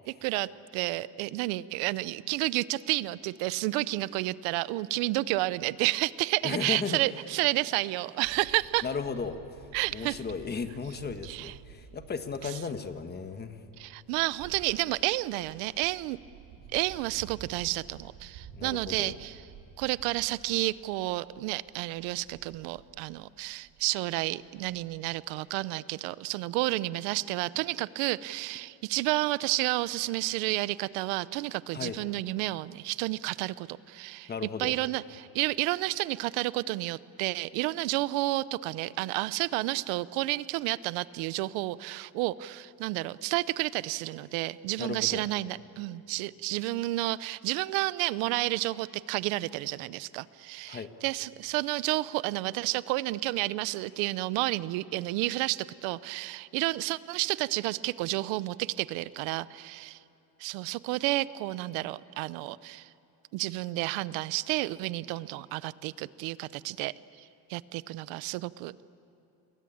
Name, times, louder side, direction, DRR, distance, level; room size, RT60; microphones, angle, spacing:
voice 1, 0.1-8.9 9.7-10.2 11.2-11.5 13.8-16.2 16.7-19.4 19.8-34.3 34.6-60.0 60.4-62.9 63.3-66.9 67.5-68.7, right 19 dB, 90° right, 18 dB, 0.8 m, -31 dB
voice 2, 6.4-7.0 8.8-9.4 9.9-13.6 18.5-19.2 31.7-32.0 34.3-34.8 44.8-45.2 50.7-50.9, left 5 dB, 20° left, 8 dB, 1.3 m, -35 dB
sound 1, 8.2-25.1, right 7 dB, 60° right, 3.9 m, -52 dB
29.0 x 22.5 x 8.7 m, 2.9 s
cardioid pair, 145°, 45 cm